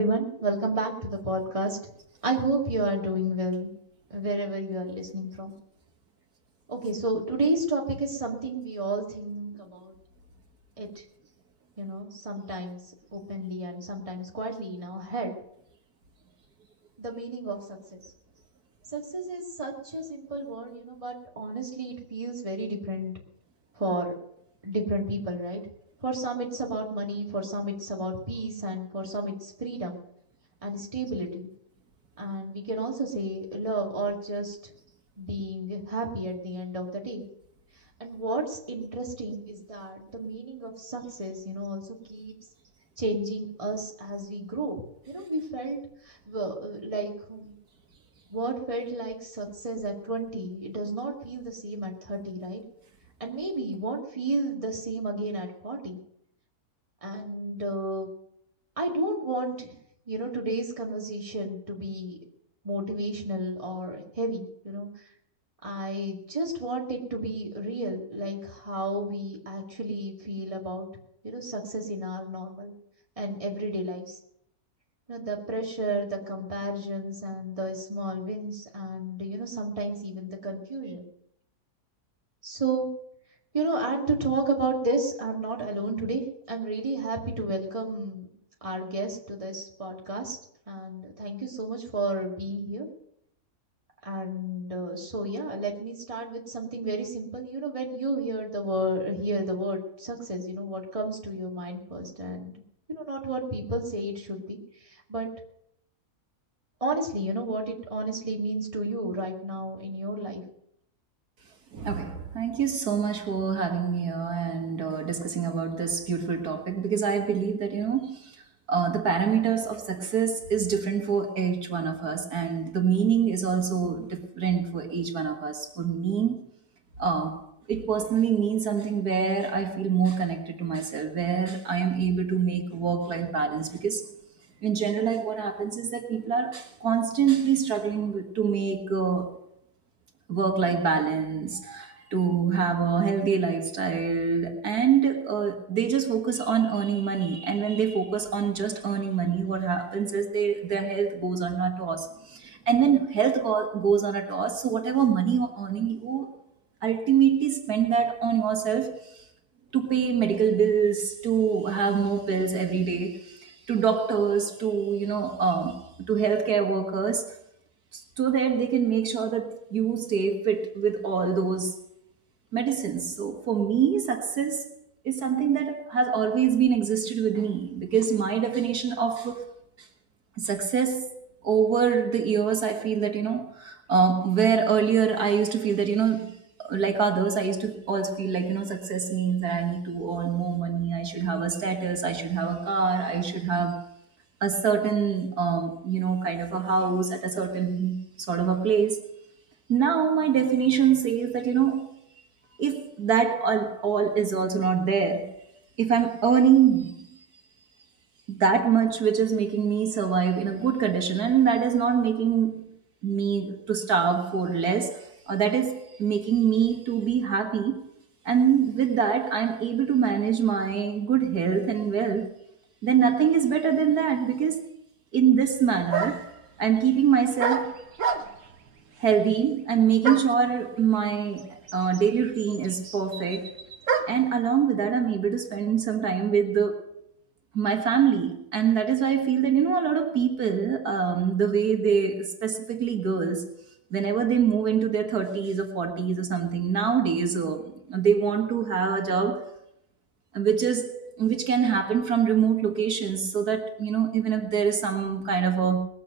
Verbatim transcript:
everyone, welcome back to the podcast. I hope you are doing well wherever you are listening from. Okay, so today's topic is something we all think about it, you know, sometimes openly and sometimes quietly in our head. The meaning of success. Success is such a simple word, you know, but honestly, it feels very different for different people, right? For some, it's about money, for some, it's about peace, and for some, it's freedom and stability. And we can also say love or just being happy at the end of the day. And what's interesting is that the meaning of success, you know, also keeps changing us as we grow. You know, we felt well, like what felt like success at twenty, it does not feel the same at thirty, right? And maybe won't feel the same again at forty. And uh, I don't want, you know, today's conversation to be motivational or heavy, you know. I just want it to be real, like how we actually feel about, you know, success in our normal and everyday lives. You know, the pressure, the comparisons, and the small wins, and, you know, sometimes even the confusion. So, you know, and to talk about this, I'm not alone today. I'm really happy to welcome our guest to this podcast, and thank you so much for being here. And uh, so, yeah, let me start with something very simple. You know, when you hear the word, hear the word success, you know, what comes to your mind first, and you know, not what people say it should be, but honestly, you know, what it honestly means to you right now in your life. Okay, thank you so much for having me here and uh, discussing about this beautiful topic because I believe that you know uh, the parameters of success is different for each one of us and the meaning is also different for each one of us. For me, uh, it personally means something where I feel more connected to myself, where I am able to make work-life balance because in general, like what happens is that people are constantly struggling with, to make uh, work life balance, to have a healthy lifestyle, and uh, they just focus on earning money. And when they focus on just earning money, what happens is they, their health goes on a toss. And when health go- goes on a toss, so whatever money you're earning, you ultimately spend that on yourself to pay medical bills, to have more pills every day, to doctors, to you know, um, to healthcare workers, so that they can make sure that you stay fit with all those medicines. So for me, success is something that has always been existed with me because my definition of success over the years I feel that you know um, where earlier I used to feel that you know like others I used to also feel like you know success means that I need to earn more money, I should have a status, I should have a car, I should have a certain um, you know kind of a house at a certain sort of a place. Now my definition says that you know if that all, all is also not there, if I'm earning that much which is making me survive in a good condition and that is not making me to starve for less, or that is making me to be happy, and with that I'm able to manage my good health and wealth, then nothing is better than that because in this manner I'm keeping myself healthy and making sure my uh, daily routine is perfect, and along with that I'm able to spend some time with the my family. And that is why I feel that you know a lot of people um, the way they specifically girls, whenever they move into their thirties or forties or something nowadays, uh, they want to have a job which is which can happen from remote locations, so that you know even if there is some kind of a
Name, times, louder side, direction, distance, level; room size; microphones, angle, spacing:
voice 1, 0.0-1.8 2.2-3.7 4.1-5.5 6.7-9.9 10.8-11.0 11.8-12.8 13.1-15.3 17.0-18.0 18.9-23.1 23.8-24.1 24.6-25.6 26.0-30.0 30.6-31.5 32.2-34.7 35.2-37.2 38.0-42.3 43.0-44.8 45.1-45.8 46.1-47.5 48.3-52.6 53.2-56.0 57.0-58.1 58.8-59.7 60.1-62.2 62.6-64.9 65.6-70.9 71.2-72.7 73.2-74.2 75.1-81.0 82.4-82.9 83.5-86.2 86.5-88.3 88.6-90.4 90.7-92.9 94.0-102.5 102.9-104.6 105.1-105.3 106.8-110.4, right 1 dB, 20° right, 2.2 m, -31 dB
voice 2, 111.7-118.2 118.7-126.4 127.0-127.4 127.7-134.0 134.6-139.3 140.3-156.3 156.8-159.1 159.7-167.4 167.9-171.7 172.5-174.7 175.1-179.4 180.4-181.1 181.4-186.4 186.6-193.8 194.4-199.0 199.7-201.9 202.6-205.5 205.8-207.1 208.3-212.7 213.0-217.8 218.3-222.3 222.8-224.6 225.1-226.3 226.6-227.9 229.0-233.6 234.1-236.8 237.5-243.5 243.9-249.5 250.3-255.8, right 7 dB, 80° right, 2.1 m, -25 dB
sound 1, 225.4-225.5 225.9-226.4 227.4-228.5 230.0-230.4 231.4-231.5 231.7-234.3, right 6 dB, 60° right, 1.4 m, -28 dB
20.5 x 7.5 x 6.6 m
omnidirectional pair, 1.6 m